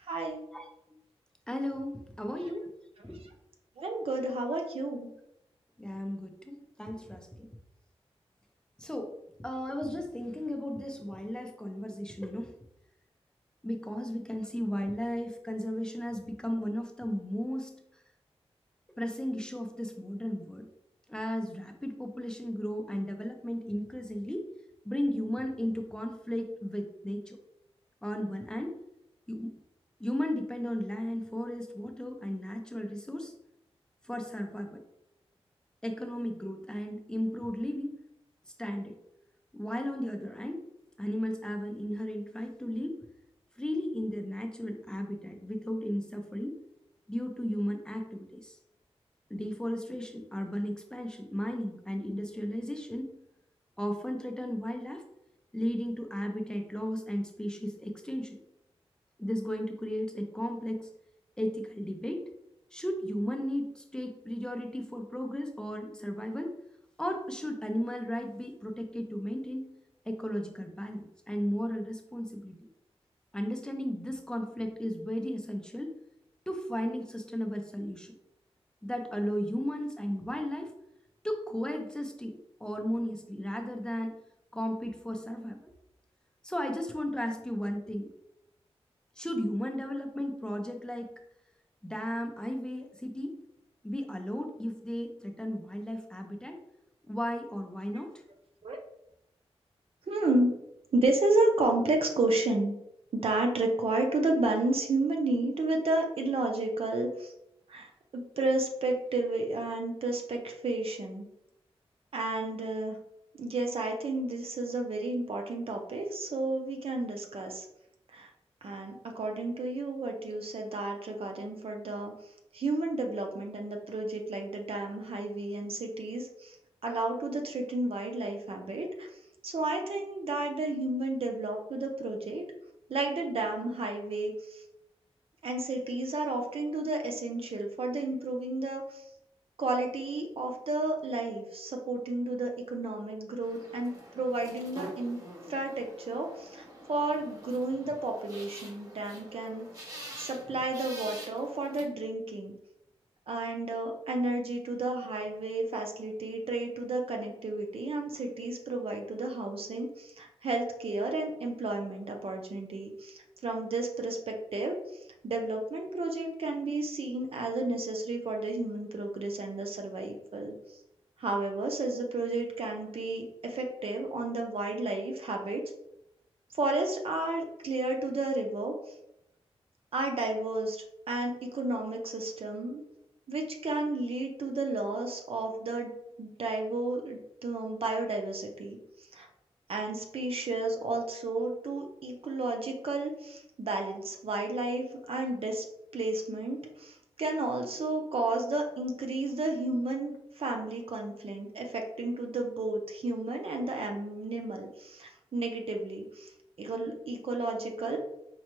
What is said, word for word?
Hi, Hello, how are you? I'm good. How are you? Yeah, I'm good too. Thanks for asking. So, uh, I was just thinking about this wildlife conversation, you know, because we can see wildlife conservation has become one of the most pressing issue of this modern world. As rapid population grow and development increasingly bring human into conflict with nature. On one hand, hum- human depend on land, forest, water, and natural resource for survival, economic growth, and improved living standard. While on the other hand, animals have an inherent right to live freely in their natural habitat without any suffering due to human activities. Deforestation, urban expansion, mining, and industrialization often threaten wildlife, leading to habitat loss and species extinction. This is going to create a complex ethical debate. Should human needs take priority for progress or survival? Or should animal rights be protected to maintain ecological balance and moral responsibility? Understanding this conflict is very essential to finding sustainable solution that allow humans and wildlife to coexist harmoniously rather than compete for survival. So I just want to ask you one thing. Should human development project like dam, highway, city be allowed if they threaten wildlife habitat? Why or why not? Hmm, this is a complex question that requires to the balance human need with the illogical perspective and perspectivation. And uh, yes, I think this is a very important topic, so we can discuss. And according to you, what you said that regarding for the human development and the project like the dam, highway, and cities allowed to the threaten wildlife habit. So I think that the human developed to the project like the dam, highway, and cities are often to the essential for the improving the quality of the life, supporting to the economic growth and providing the infrastructure for growing the population. Dam can supply the water for the drinking and uh, energy to the highway facility, trade to the connectivity, and cities provide to the housing, healthcare, and employment opportunity. From this perspective, development project can be seen as a necessary for the human progress and the survival. However, such the project can be effective on the wildlife habits. Forests are clear to the river, are diverse and economic system which can lead to the loss of the divo- the biodiversity and species, also to ecological balance. Wildlife and displacement can also cause the increase the human family conflict affecting to the both human and the animal negatively. Eco- ecological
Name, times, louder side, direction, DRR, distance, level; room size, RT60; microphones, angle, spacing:
voice 1, 0.0-0.4 3.8-5.1 98.6-98.8 100.1-100.5 100.9-102.7 103.1-107.3 107.7-111.2 112.1-113.0 113.3-117.7 118.1-118.3 118.6-122.1 122.5-126.6 126.8-129.1 129.4-132.4 132.9-134.6 135.4-139.0 139.6-145.2 145.5-149.7 150.2-152.5 153.3-170.5 171.2-175.6 176.6-178.7 179.9-182.8 183.3-185.9 186.2-189.3 189.7-195.6 195.9-206.3 206.6-208.0, right 2 dB, 65° right, 3 dB, 0.6 m, -32 dB
voice 2, 1.5-2.7 3.0-3.2 5.8-7.5 8.8-12.6 13.6-18.0 19.0-20.7 21.1-24.5 24.8-27.4 28.0-28.8 29.3-29.6 30.0-33.3 34.0-34.8 35.8-37.9 38.6-39.0 39.5-40.7 41.0-43.1 43.6-46.6 47.1-48.6 49.3-53.1 53.8-55.0 55.5-58.4 59.2-60.9 61.4-62.3 62.7-66.6 67.0-69.8 70.0-72.7 73.3-75.9 76.5-78.2 78.8-80.7 81.2-84.2 84.5-85.7 86.4-88.1 89.2-91.1 91.8-93.4 93.8-96.6 97.1-98.2, equal, 5° left, 3 dB, 0.5 m, -35 dB
sound 1, 143.4-151.8, right 1 dB, 30° right, 1.1 m, -46 dB
5.3 x 2.2 x 3.0 m, 0.83 s
wide cardioid pair, 100°, 11 cm